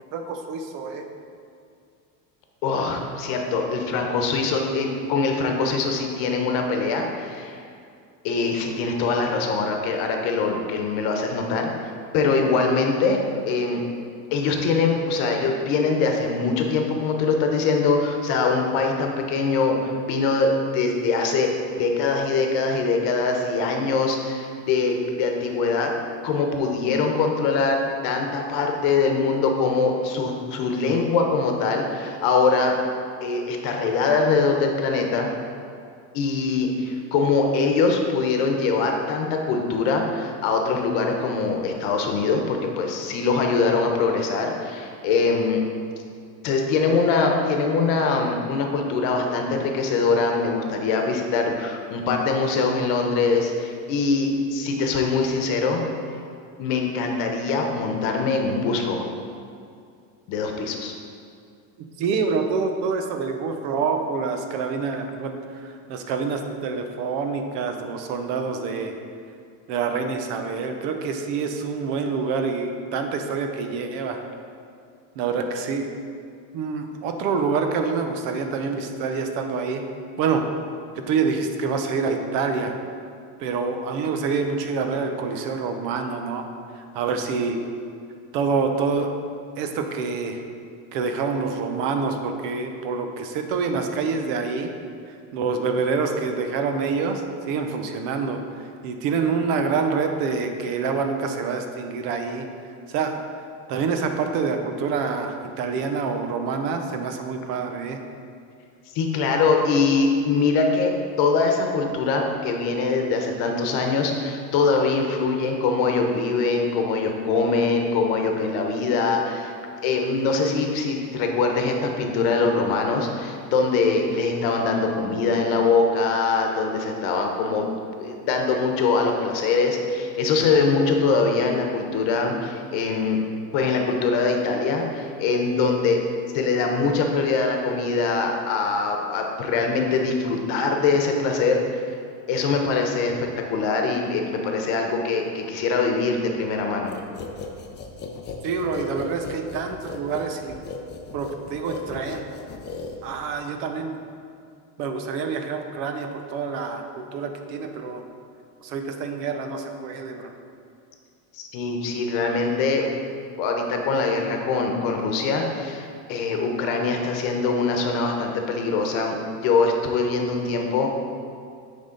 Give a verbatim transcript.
El franco suizo, ¿eh? Oh, cierto, el franco suizo, eh, con el franco suizo sí tienen una pelea. Eh, sí tienes toda la razón ahora que, ahora que, lo, que me lo haces notar, pero igualmente eh, ellos tienen, o sea, ellos vienen de hace mucho tiempo, como tú lo estás diciendo, o sea, un país tan pequeño vino desde hace décadas y décadas y décadas y años de, de antigüedad, cómo pudieron controlar tanta parte del mundo como su, su lengua como tal, ahora eh, está regada alrededor del planeta y cómo ellos pudieron llevar tanta cultura a otros lugares como Estados Unidos, porque pues sí los ayudaron a progresar. Eh, entonces tienen una, tienen una, una cultura bastante enriquecedora. Me gustaría visitar un par de museos en Londres y si te soy muy sincero, me encantaría montarme en un busco de dos pisos. Sí, bro, todo, todo esto del bus rojo, las carabinas, bueno, las cabinas telefónicas, los soldados de, de la reina Isabel, creo que sí es un buen lugar y tanta historia que lleva. La verdad que sí. Mm, otro lugar que a mí me gustaría también visitar ya estando ahí, bueno, que tú ya dijiste que vas a ir a Italia, pero a mí me gustaría mucho ir a ver el Coliseo Romano, ¿no? A ver si todo, todo esto que, que dejaron los romanos, porque por lo que sé todavía en las calles de ahí, los bebederos que dejaron ellos siguen funcionando y tienen una gran red de que el agua nunca se va a extinguir ahí. O sea, también esa parte de la cultura italiana o romana se me hace muy padre, ¿eh? Sí, claro, y mira que toda esa cultura que viene desde hace tantos años todavía influye en cómo ellos viven, cómo ellos comen, cómo ellos ven la vida. Eh, no sé si, si recuerdes estas pinturas de los romanos, donde les estaban dando comida en la boca, donde se estaban como eh, dando mucho a los placeres. Eso se ve mucho todavía en la cultura, en, pues en la cultura de Italia, en donde se le da mucha prioridad a la comida, a, a realmente disfrutar de ese placer. Eso me parece espectacular y eh, me parece algo que, que quisiera vivir de primera mano. Sí, bro, y la verdad es que hay tantos lugares y, bro, te digo, extraer. Ah, yo también me gustaría viajar a Ucrania por toda la cultura que tiene, pero pues ahorita está en guerra, no se puede, bro. Sí, sí, realmente ahorita con la guerra con, con Rusia, eh, Ucrania está siendo una zona bastante peligrosa. Yo estuve viendo un tiempo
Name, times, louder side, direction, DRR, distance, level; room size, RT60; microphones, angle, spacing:
voice 1, 0.1-1.0 62.0-68.9 69.7-74.2 75.2-75.9 76.5-79.8 80.2-80.4 80.9-82.7 83.4-86.4 86.7-87.6 88.3-89.1 89.6-90.4 90.9-94.7 95.1-102.5 102.9-103.1 103.7-108.0 148.4-150.6 151.1-152.3 153.0-154.0 154.8-158.0 158.6-160.3, right 5 dB, 65° right, 5 dB, 0.8 m, -26 dB
voice 2, 2.6-7.6 8.2-13.2 13.5-13.8 14.3-25.9 26.2-32.7 33.2-35.3 36.1-45.6 46.4-55.9 56.6-59.1 60.3-60.9 108.9-110.9 111.2-119.5 119.8-127.7 128.0-133.2 133.5-136.0 136.3-141.8 142.3-147.0 161.3-162.9 163.4-170.9, left 4 dB, 65° left, 3 dB, 1.0 m, -23 dB
sound 1, 146.9-153.4, left 4 dB, 25° left, 0.4 m, -36 dB
9.4 x 3.7 x 3.9 m, 2.3 s
supercardioid pair, 125°, 48 cm